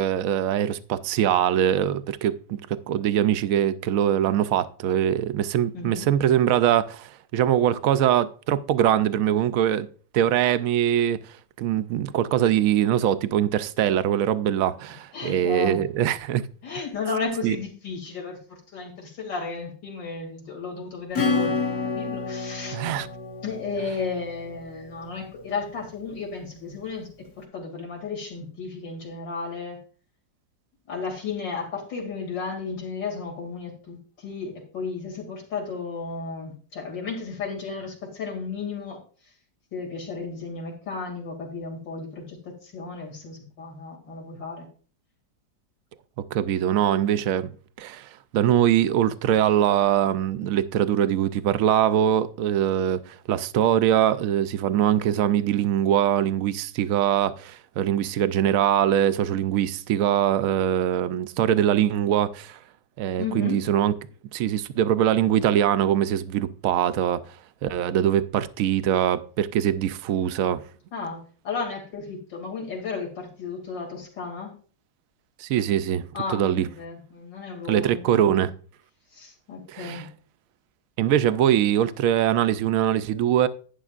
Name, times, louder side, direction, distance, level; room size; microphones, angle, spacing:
voice 1, 0.0-9.9 10.1-11.2 11.6-16.5 17.4-17.6 22.7-23.1 46.3-47.5 47.8-62.6 63.0-63.9 64.3-67.4 67.6-70.6 75.4-76.0 76.3-76.7 77.7-78.5 79.7-80.0 81.0-83.5, right 10 dB, 75° right, 0.7 m, -22 dB
voice 2, 5.7-6.1 15.1-15.8 16.6-21.6 21.8-22.8 23.4-27.1 27.4-29.8 30.9-39.3 39.7-44.7 63.2-63.6 70.9-74.5 76.1-78.5 79.1-80.1, left 4 dB, 80° left, 3.2 m, -34 dB
Acoustic guitar / Strum, 21.1-25.4, left 4 dB, 60° left, 2.0 m, -29 dB
11.5 x 9.1 x 2.5 m
omnidirectional pair, 1.9 m